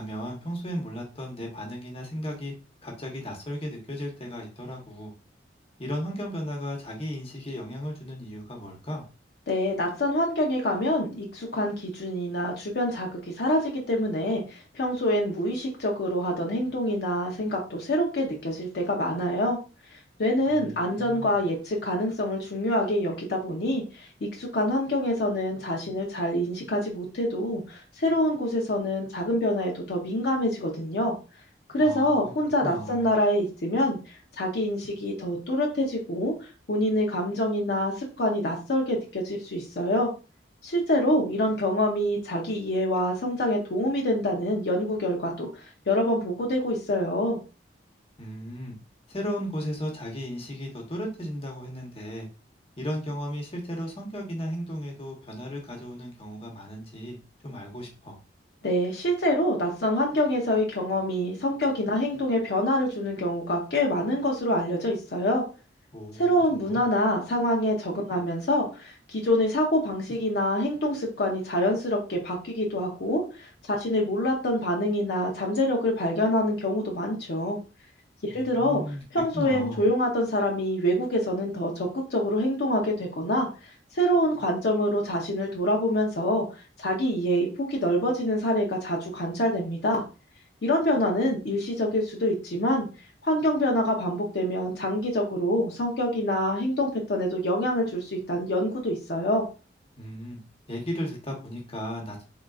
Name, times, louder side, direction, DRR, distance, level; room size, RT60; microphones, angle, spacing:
voice 1, 0.0-2.5 2.8-5.1 5.8-9.0 20.5-21.3 31.8-32.3 32.6-33.1 48.2-48.7 49.1-52.3 52.8-57.1 57.4-58.2 65.9-66.8 78.3-79.8 100.0-100.4 100.7-102.2, equal, 35° left, 0 dB, 1.1 m, -35 dB
voice 2, 9.5-13.1 13.4-19.6 19.9-31.1 31.7-40.1 40.6-47.4 58.6-65.4 66.2-77.6 78.2-78.8 79.1-83.5 83.9-86.5 86.8-90.0 90.6-92.9 93.2-99.4, left 1 dB, 65° left, -1 dB, 0.7 m, -26 dB
3.9 x 3.7 x 2.4 m, 0.34 s
head